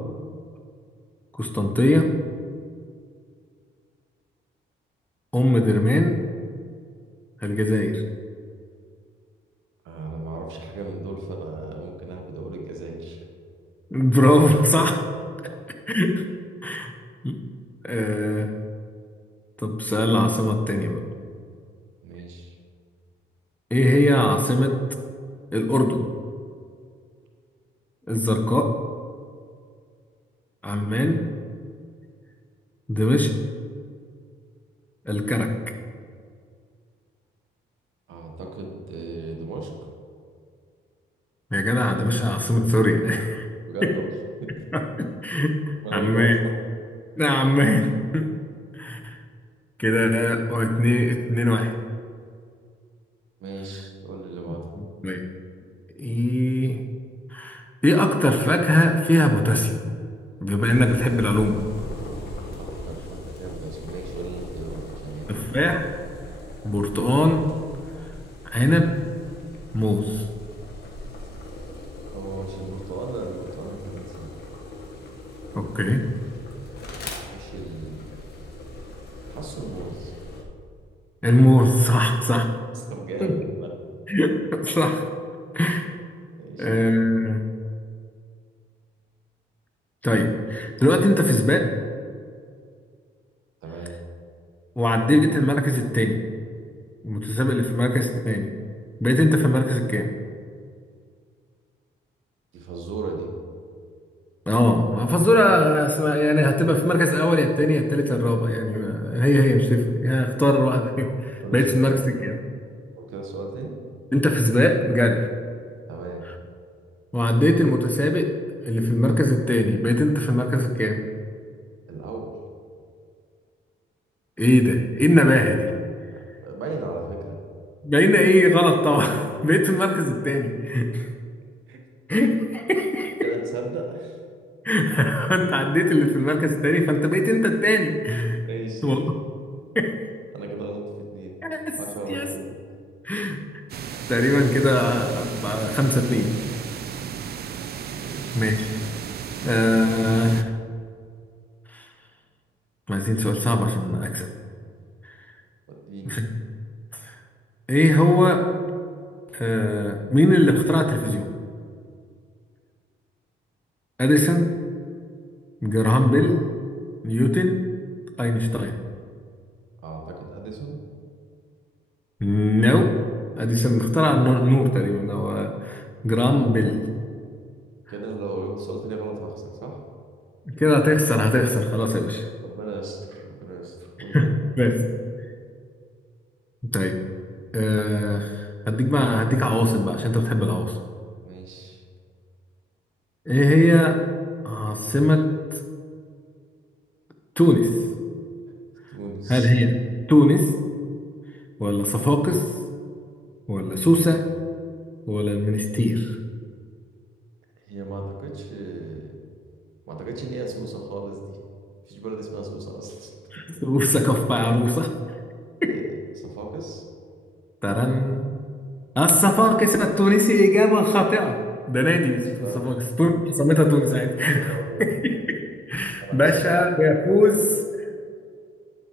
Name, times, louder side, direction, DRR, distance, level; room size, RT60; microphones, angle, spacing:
voice 1, 1.3-2.1 5.3-6.2 7.4-8.0 13.9-15.0 15.9-16.2 16.6-16.9 17.2-17.4 17.8-18.5 19.6-21.0 23.7-24.8 25.5-26.0 28.1-28.8 30.6-31.3 32.9-33.3 35.1-35.5 41.5-43.5 43.8-43.9 44.7-46.4 47.2-48.3 48.8-49.2 49.8-51.7 54.8-55.2 56.0-56.8 57.3-59.8 60.4-61.6 65.3-65.9 66.6-67.5 68.5-68.9 69.7-70.3 75.5-76.0 81.2-82.5 83.2-83.3 84.1-85.1 85.5-85.9 86.6-87.4 90.0-91.7 94.8-96.2 97.0-98.5 99.0-100.1 104.5-112.4 114.1-115.3 117.1-118.3 118.7-121.0 124.4-125.7 127.8-131.1 132.1-133.3 134.6-138.4 138.8-139.0 139.8-140.0 141.4-141.8 142.1-142.3 143.0-143.4 144.1-146.4 148.3-148.7 149.4-150.5 151.7-151.9 152.9-154.3 155.1-155.2 156.0-156.3 157.0-157.1 157.7-158.5 159.3-161.3 164.0-164.5 165.6-166.5 167.0-167.6 168.2-168.7 172.2-172.9 173.4-176.8 180.6-182.3 184.1-184.8 186.6-187.0 187.5-190.8 193.3-194.0 194.4-195.6 197.4-197.8 199.3-199.8 200.1-200.5 201.6-202.5 203.5-204.3 205.1-206.2 213.3-214.9 215.6-215.7 217.6-218.3 219.0-221.4 221.7-224.5 224.8-227.6, left 1 dB, 10° left, 4 dB, 0.8 m, -20 dB
voice 2, 9.8-13.2 15.4-15.5 22.0-22.5 38.1-39.7 43.6-44.0 44.4-44.5 45.8-46.5 53.4-54.6 62.6-65.5 72.1-74.3 77.3-78.1 79.2-80.1 82.7-83.7 86.4-86.9 93.6-94.0 102.5-103.3 111.4-111.6 111.9-112.3 113.0-113.7 115.9-116.2 121.9-122.3 126.1-127.4 131.7-131.8 133.2-134.2 138.4-139.1 140.3-141.4 141.8-142.6 147.9-148.5 155.7-156.2 169.8-170.8 177.9-179.3 179.6-179.8 182.4-184.3 191.2-191.8 198.9-199.5 207.7-209.1 209.9-211.4 211.9-213.1 215.6-216.8 222.4-222.8 224.3-224.9 226.0-226.4, right 3 dB, 85° right, 3 dB, 1.2 m, -34 dB
sound 1, 60.6-80.4, left 1 dB, 55° left, 1.3 m, -39 dB
sound 2, 143.7-150.4, right 8 dB, 55° right, 0.5 m, -34 dB
11.5 x 6.6 x 3.0 m, 2.2 s
cardioid pair, 90°, 20 cm